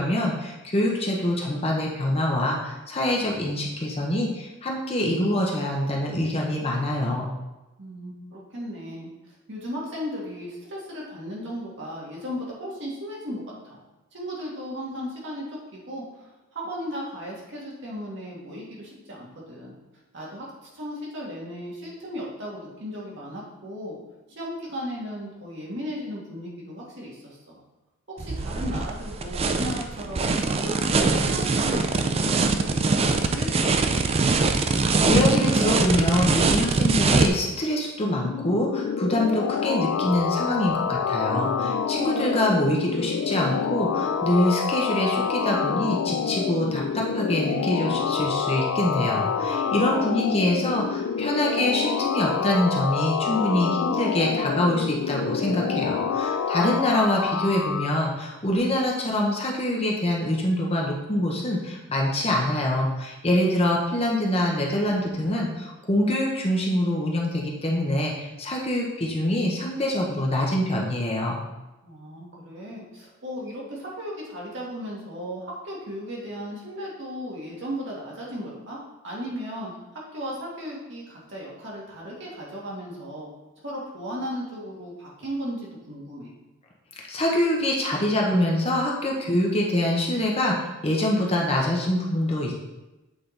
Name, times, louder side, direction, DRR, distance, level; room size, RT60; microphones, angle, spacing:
voice 1, 0.0-7.3 34.8-71.4 87.1-92.5, left 1 dB, 30° left, -1 dB, 0.9 m, -25 dB
voice 2, 7.8-13.8 14.1-19.7 20.1-23.9 24.3-27.6 28.1-32.8 33.2-34.3 71.8-83.3 83.6-86.3, equal, 55° right, -4 dB, 1.8 m, -36 dB
sound 1, 28.2-37.3, right 3 dB, 30° right, 0.3 m, -22 dB
sound 2, 38.0-57.9, left 6 dB, 65° left, 0.3 m, -27 dB
8.0 x 3.7 x 3.8 m, 1.0 s
head